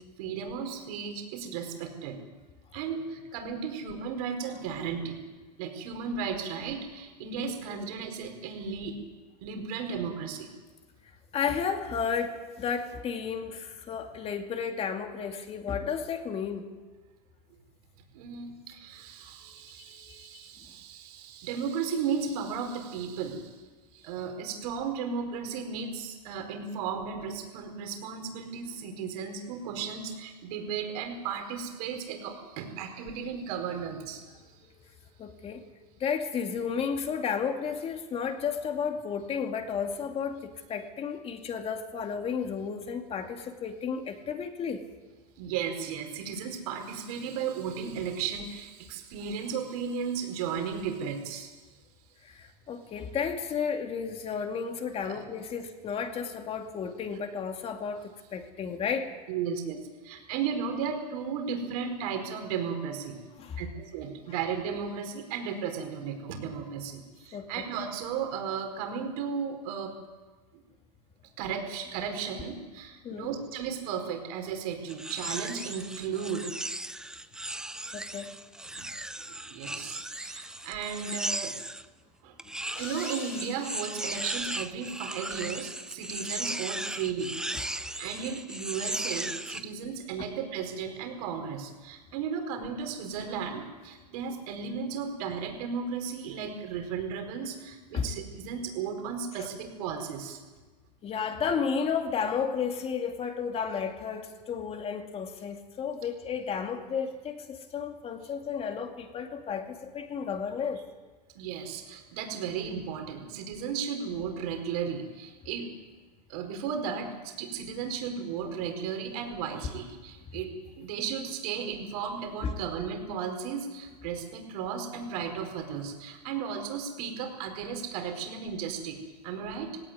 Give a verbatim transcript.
freedom of speech is respected. And coming to human rights are guaranteed. Like human rights, right? India is considered as a, a li- liberal democracy. I have heard the terms uh, liberal democracy. What does that mean? Mm, Democracy means power of the people. Uh, a strong democracy needs uh, informed and resp- responsibility citizens who questions, debate, and participates aco- actively in governance. Okay, that's resuming. So, democracy is not just about voting but also about respecting each other, following rules, and participating actively. Yes, yes. Citizens participate by voting election, experience opinions, joining debates. Okay, that's re- reasoning. So, democracy is not just about voting but also about respecting, right? Yes, yes. And you know, there are two different types of democracy, as I said, direct democracy and representative deco- democracy. And Okay. also, uh, coming to uh, corruption, corruption, no Hmm. system is perfect, as I said to you. Challenge include, Okay. yes. And uh, you know, in India holds elections every five years, citizens vote freely. And in U S A, citizens elect the president and Congress. And you know, coming to Switzerland, there's elements of direct democracy like referendums, which citizens vote on specific policies. Yeah, the mean of democracy refer to the methods, tool, and process through which a democratic system functions and allow people to participate in governance. Yes, that's very important. Citizens should vote regularly. If, uh, before that, st- citizens should vote regularly and wisely. It, they should stay informed about government policies, respect laws and right of others, and also speak up against corruption and injustice. Am I right?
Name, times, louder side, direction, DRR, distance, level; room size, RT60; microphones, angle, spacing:
voice 1, 0.2-2.2 2.7-5.2 5.6-9.0 9.4-10.5 18.1-23.5 23.9-34.5 45.4-51.5 55.0-55.2 59.3-59.8 60.0-63.2 63.6-69.9 70.5-70.6 71.4-76.5 78.8-78.9 79.3-81.6 82.2-82.4 82.8-87.3 87.7-100.4 111.3-115.7 116.3-129.0 129.2-129.8, right 6 dB, 65° right, 4 dB, 4.8 m, -35 dB
voice 2, 11.3-16.7 19.9-20.3 35.2-35.6 36.0-44.9 52.2-59.1 63.4-63.6 67.3-67.7 73.0-73.3 77.9-78.3 97.9-98.1 99.4-99.5 101.0-110.8 122.4-122.5, left 6 dB, 30° left, 5 dB, 2.3 m, -33 dB
sound 1, 74.9-81.8 82.4-89.7, right 1 dB, 5° right, 0.6 m, -36 dB
sound 2, 82.7-84.8, left 7 dB, 50° left, 6.7 m, -47 dB
18.0 x 17.5 x 9.7 m, 1.3 s
hypercardioid pair, 120°, 20 cm